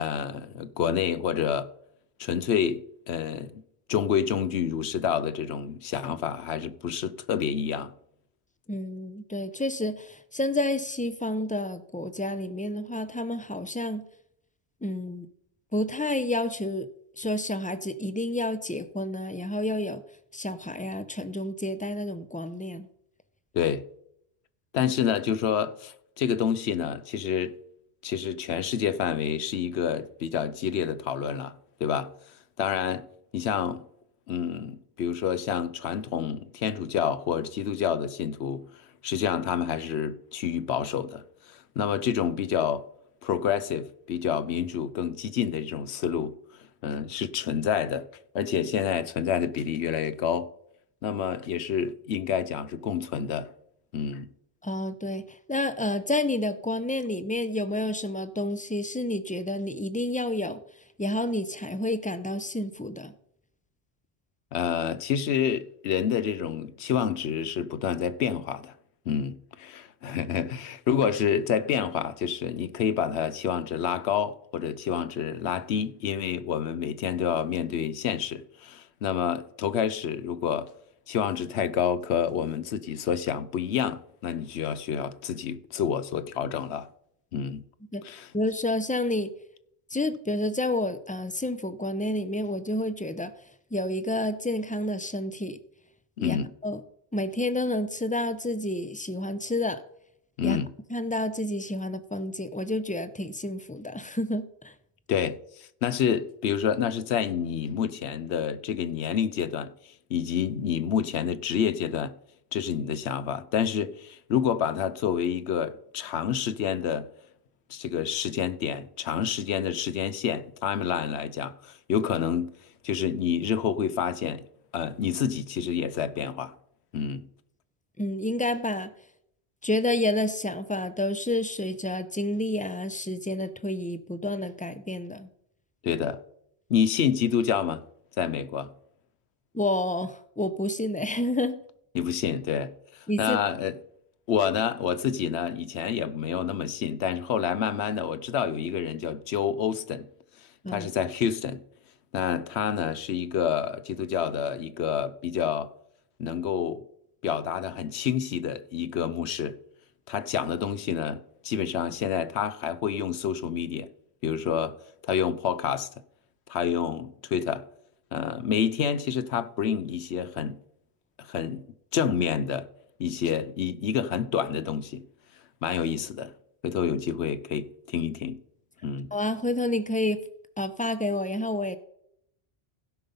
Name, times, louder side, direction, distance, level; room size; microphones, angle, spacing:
voice 1, 0.0-1.7 2.2-3.6 3.9-7.9 23.5-23.8 24.7-27.5 28.0-31.5 31.8-32.1 32.6-33.1 33.3-33.9 34.3-38.6 39.0-42.9 43.2-46.3 46.8-48.1 48.3-50.5 51.0-53.5 53.9-54.3 64.5-68.7 69.1-80.7 81.1-86.9 87.3-87.6 88.0-88.3 96.2-96.5 100.4-100.7 105.1-109.7 110.1-112.1 112.5-117.1 117.7-122.5 122.8-124.4 124.7-126.5 126.9-127.3 135.8-136.2 136.7-137.8 138.2-138.7 141.9-143.8 144.3-150.1 150.7-151.6 152.1-155.7 156.2-156.8 157.2-159.6 160.1-163.9 164.2-164.8 165.0-165.9 166.5-167.6 168.1-170.6 171.2-171.7 171.9-172.7 173.0-175.1 175.6-176.3 176.6-178.4 178.8-179.1, left 8 dB, 85° left, 0.9 m, -28 dB
voice 2, 8.7-14.0 14.8-15.3 15.7-16.9 17.2-20.0 20.3-22.9 54.6-60.6 61.0-63.1 87.9-88.0 88.3-89.3 89.9-93.3 93.7-95.6 96.2-96.4 96.6-96.8 97.1-99.8 100.4-100.6 100.9-104.7 128.0-128.9 129.6-135.3 139.5-141.6 143.1-143.4 150.6-150.9 179.1-180.2 180.6-181.8, left 1 dB, 10° left, 0.5 m, -29 dB
16.0 x 5.5 x 5.3 m
omnidirectional pair, 1.1 m